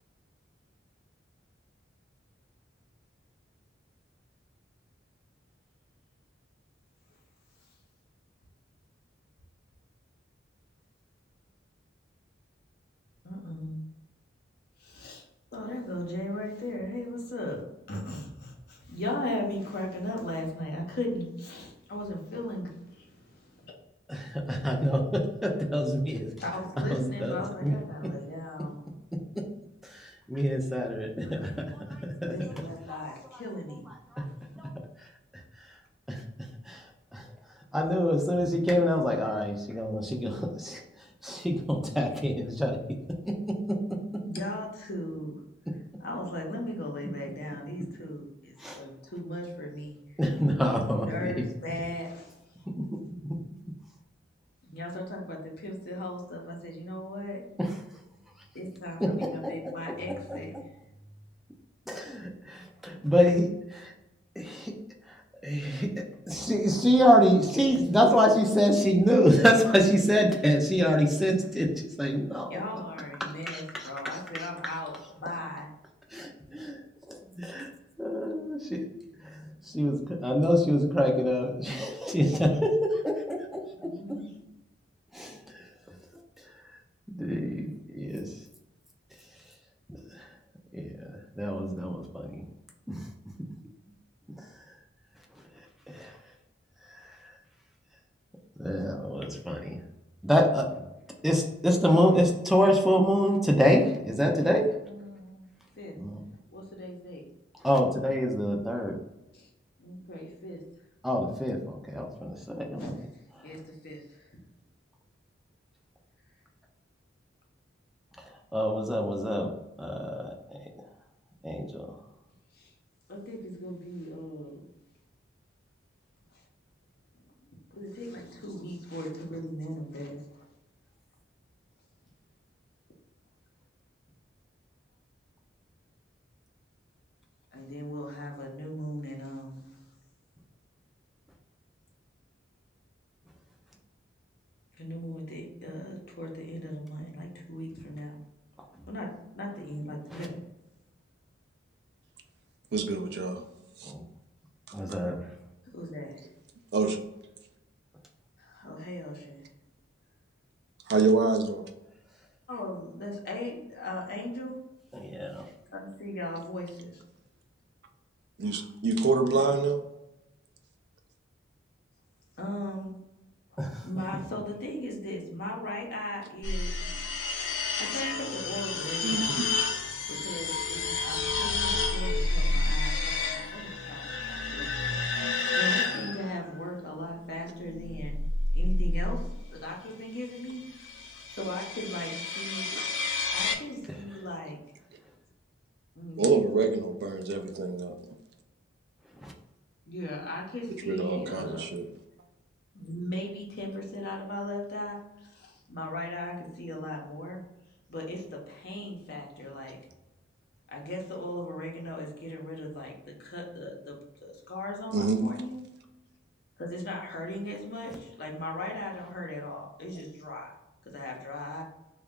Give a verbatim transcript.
Oh, there goes Jay right there. Hey, what's up? Y'all had me cracking up last night. I couldn't. I wasn't feeling good. I know. That was me. I was listening, but I was like, I gotta let down. Me inside of it. That guy killing me. I knew as soon as she came in, I was like, all right, she gonna, she gonna, she gonna tap in and try to. Y'all two. I was like, let me go lay back down. These two is too much for me. No. Nerves bad. Y'all start talking about the pimps and hoes stuff. I said, you know what? It's time for me to make my exit. But he, he, he, she, she already, she, that's why she said she knew. That's why she said that. She already sensed it. She's like, no. Y'all are a mess, bro. I said, I'm out. Bye. Uh, she, she was, I know she was cracking up. She's like, yes. Yeah, that was that was funny. That was funny. That uh, it's it's the moon. It's Taurus full moon today. Is that today? Fifth. What's today's date? Oh, today is the third. Okay, fifth. Oh, the fifth. Okay, I was gonna say. It's the fifth. Oh, uh, what's up, what's up, uh, Angel? I think it's gonna be, uh, it takes like two weeks for it to really manifest. And then we'll have a new moon in, um, a new moon at the, uh, toward the end of the month, like two weeks from now. Well, not not the end, like the middle. What's good with y'all? What's that? Who's that? Ocean. Oh, hey, Ocean. How your eyes doing? Oh, that's a uh, Angel. Yeah. I can see y'all voices. You you quarter blind now? Um, my so the thing is this: my right eye is. I can't take the oil because I'm still my eyes. They seem to have worked a lot faster than anything else the doctor's been giving me. So I could like see, I can see like. Oil of oregano burns everything up. Yeah, I could see. It's rid of all kinds of shit. Maybe ten percent out of my left eye. My right eye I can see a lot more. But it's the pain factor, like, I guess the oil of oregano is getting rid of, like, the cut, the, the, the scars on my forehead. Because it's not hurting as much. Like, my right eye don't hurt at all. It's just dry. Because I have dry eye.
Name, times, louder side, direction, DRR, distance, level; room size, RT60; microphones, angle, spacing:
voice 1, 13.2-13.8 14.8-15.2 15.5-17.6 17.9-23.7 26.4-28.8 31.3-31.4 32.3-33.9 44.2-45.4 46.0-50.0 50.6-50.8 51.1-52.3 54.6-57.4 58.5-60.7 72.5-75.7 83.8-84.3 104.8-105.5 105.8-106.0 106.5-107.3 109.3-109.5 109.8-110.6 112.8-113.0 113.4-114.3 122.6-122.7 123.1-124.6 127.4-130.2 137.5-139.7 144.8-148.2 148.9-149.1 149.3-150.4 155.7-156.2 158.4-159.5 162.5-164.6 165.7-167.0 169.3-169.5 172.4-173.0 173.8-176.7 177.8-179.4 180.0-184.9 185.6-188.2 188.5-192.7 193.3-194.6 196.0-196.4 199.9-201.7 202.7-207.4 207.9-209.8 210.7-212.9 213.2-215.7 216.6-220.5 220.9-221.6, left 1 dB, 55° left, 0 dB, 0.8 m, -38 dB
voice 2, 24.1-26.3 26.9-27.3 27.6-27.8 29.8-32.5 32.9-33.0 34.1-34.2 34.6-34.7 35.0-35.1 36.1-36.2 36.7-36.9 37.1-37.3 37.7-42.8 43.2-43.8 48.6-48.8 50.2-51.3 52.8-53.4 57.6-57.7 59.0-59.5 60.3-60.4 61.9-63.9 64.4-64.7 65.1-65.9 66.2-72.5 73.5-73.9 76.1-76.8 77.1-77.7 78.0-83.9 85.1-86.0 86.4-86.5 87.1-88.3 89.9-90.3 90.7-90.9 91.4-92.4 92.9-93.1 94.4-94.5 95.9-96.2 96.9-97.3 98.6-99.8 100.2-100.7 101.2-104.7 106.0-106.2 107.6-109.0 111.0-112.9 118.2-118.3 118.5-120.3 121.4-121.9 150.1-150.3 153.8-154.0 154.7-155.3 164.9-165.5 173.6-173.8 199.2-199.3, equal, ahead, 0 dB, 0.5 m, -26 dB
voice 3, 152.7-153.4 153.8-153.9 156.7-157.0 160.9-161.6 168.4-169.8 179.0-179.5 192.7-192.8 196.2-197.9 200.9-201.9 214.9-215.2, right 4 dB, 60° right, 6 dB, 0.4 m, -26 dB
sound 1, 176.4-186.6 187.6-189.4 190.6-193.6, left 3 dB, 85° left, 0.5 m, -30 dB
3.4 x 2.3 x 3.6 m, 0.92 s
head